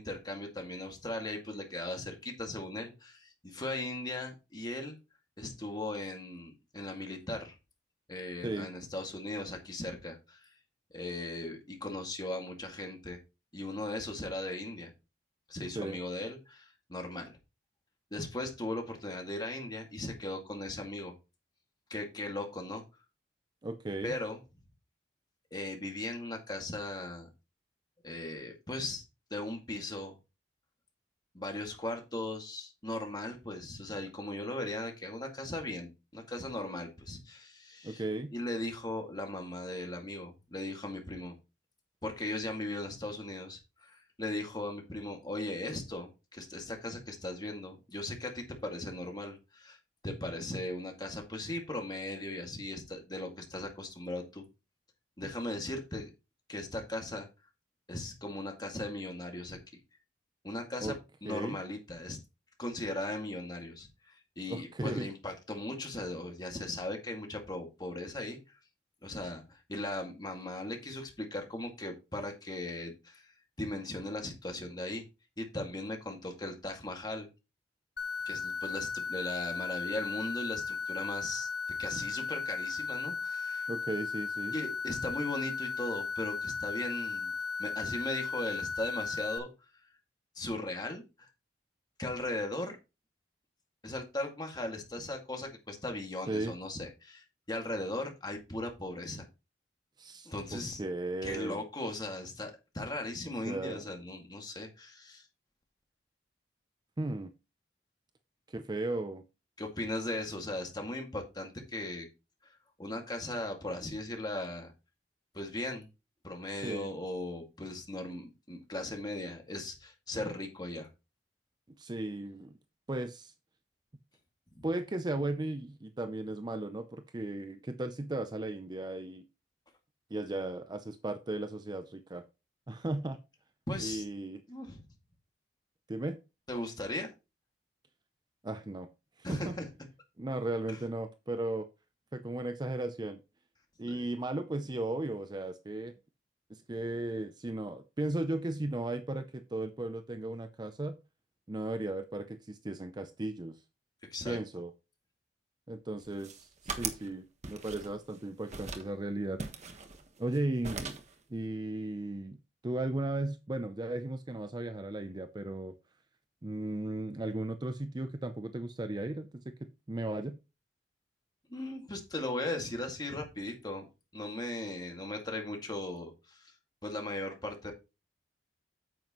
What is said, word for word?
intercambio también a Australia y pues le quedaba cerquita según él. Y fue a India y él estuvo en, en la militar eh, Sí, en Estados Unidos, aquí cerca, eh, y conoció a mucha gente. Y uno de esos era de India. Se hizo sí, amigo de él, normal. Después tuvo la oportunidad de ir a India y se quedó con ese amigo. Qué, qué loco, ¿no? ok, Pero eh, vivía en una casa, eh, pues, de un piso, varios cuartos, normal, pues, o sea, y como yo lo vería, de que una casa bien, una casa normal, pues. ok, Y le dijo la mamá del amigo, le dijo a mi primo, porque ellos ya han vivido en Estados Unidos, le dijo a mi primo, oye, esto, que est- esta casa que estás viendo, yo sé que a ti te parece normal, te parece una casa, pues sí, promedio y así, está, de lo que estás acostumbrado tú. Déjame decirte que esta casa es como una casa de millonarios aquí. Una casa ok, normalita, es considerada de millonarios. Y ok, pues le impactó mucho, o sea, o- ya se sabe que hay mucha pro- pobreza ahí. O sea, y la mamá le quiso explicar como que para que dimensione la situación de ahí. Y también me contó que el Taj Mahal, que es pues la, estru- de la maravilla del mundo y la estructura más, de que así súper carísima, ¿no? ok, sí, sí, Que está muy bonito y todo, pero que está bien, me- así me dijo él, está demasiado surreal, que alrededor, es el Taj Mahal, está esa cosa que cuesta billones o sí, no sé, y alrededor hay pura pobreza. ok. Entonces, qué loco, o sea, está, está O rarísimo India, o sea, sea, no, no sé, hmm, qué feo. ¿qué opinas de eso? O sea, está muy impactante que una casa, por así decirla, pues bien, promedio Sí, o pues norm- clase media, es ser rico allá. sí, pues puede que sea bueno y, y también es malo, ¿no? Porque ¿qué tal si te vas a la India y, y allá haces parte de la sociedad rica? Pues, Y uf, dime, ¿te gustaría? ah, no. No, realmente no, pero fue como una exageración. Y Sí. malo, pues sí, obvio, o sea, es que, es que si no, pienso yo que si no hay para que todo el pueblo tenga una casa, no debería haber para que existiesen castillos, Exacto. pienso. Entonces, sí, sí, me parece bastante impactante esa realidad. Oye, y, y tú alguna vez, bueno, ya dijimos que no vas a viajar a la India, pero mm, ¿algún otro sitio que tampoco te gustaría ir antes de que me vaya? Mm, Pues te lo voy a decir así rapidito. No me, no me atrae mucho, pues la mayor parte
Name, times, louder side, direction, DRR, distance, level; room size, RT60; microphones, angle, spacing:
voice 1, 0.0-5.0 5.4-7.5 8.1-10.5 10.9-13.2 13.5-14.9 15.5-17.4 18.1-21.1 21.9-22.8 24.0-24.4 25.5-27.3 28.0-29.0 29.3-30.1 31.3-38.0 38.3-41.4 42.0-49.8 50.0-54.4 55.2-56.1 56.5-57.3 57.9-59.6 60.4-60.9 61.2-62.2 62.6-68.4 69.0-73.3 73.6-75.0 75.4-77.3 78.3-81.5 81.8-83.7 84.5-87.3 87.6-89.5 90.4-91.3 92.0-92.8 93.8-99.3 100.3-100.8 101.2-105.3 109.6-112.1 112.4-114.7 115.3-115.9 116.2-120.9 124.5-124.6 133.7-134.0 134.5-134.9 136.5-137.1 139.2-139.7 140.7-140.8 143.9-144.1 154.1-154.4 171.5-173.8 174.1-176.5 176.8-177.7, left 1 dB, 25° left, 3 dB, 2.1 m, -38 dB
voice 2, 23.6-24.1 37.8-38.3 60.8-61.0 61.2-61.6 64.5-65.1 83.7-84.5 96.3-96.5 100.0-101.6 103.5-103.9 107.0-107.3 108.5-109.2 116.6-116.9 121.8-122.6 122.9-123.3 124.6-129.2 130.1-132.2 132.7-133.2 133.8-134.4 135.9-136.2 138.4-138.9 139.2-139.6 140.2-141.7 142.1-143.2 143.8-145.9 146.5-151.0 151.5-153.6 154.3-154.7 155.7-159.4 160.2-161.0 161.3-162.4 162.6-165.7 166.4-169.5 169.9-170.4, right 2 dB, 25° right, 9 dB, 0.6 m, -36 dB
sound 1, 78.0-89.4, left 5 dB, 65° left, 1.5 m, -36 dB
sound 2, 156.0-157.1 157.4-158.2 158.5-158.9 159.4-160.4 160.6-161.1, right 5 dB, 40° right, 1.3 m, -40 dB
9.2 x 7.7 x 3.0 m, 0.27 s
head